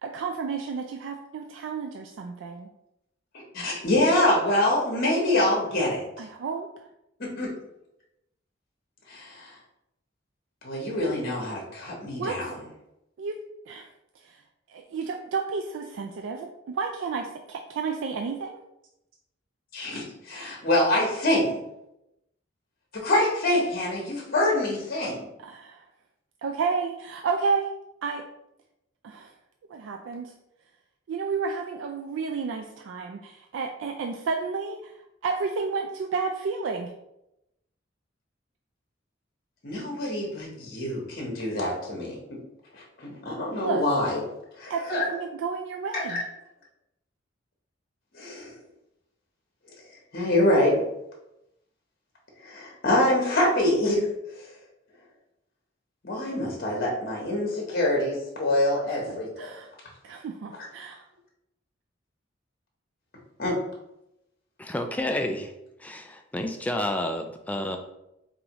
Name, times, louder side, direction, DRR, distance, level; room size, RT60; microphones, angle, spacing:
voice 1, 0.0-2.7 6.2-6.7 12.2-12.6 13.2-13.9 14.2-14.4 14.7-18.6 25.4-25.8 26.4-27.7 28.0-28.2 29.0-29.3 29.7-30.3 31.1-34.9 35.2-36.9 43.6-43.8 44.7-46.2 59.1-59.7 60.0-61.0, right 5 dB, 75° right, 3 dB, 0.3 m, -31 dB
voice 2, 3.5-6.1 7.2-7.5 9.1-9.5 10.6-12.5 19.7-21.6 22.9-25.2 39.6-42.2 42.7-44.2 44.6-45.1 45.9-46.2 48.1-48.5 50.1-50.7 52.4-54.0 54.4-54.5 56.0-59.5 63.4-63.6, left 1 dB, 55° left, -2 dB, 1.0 m, -25 dB
voice 3, 64.6-65.5 65.8-67.8, left 1 dB, 10° left, 5 dB, 0.3 m, -30 dB
4.7 x 2.6 x 2.9 m, 0.86 s
head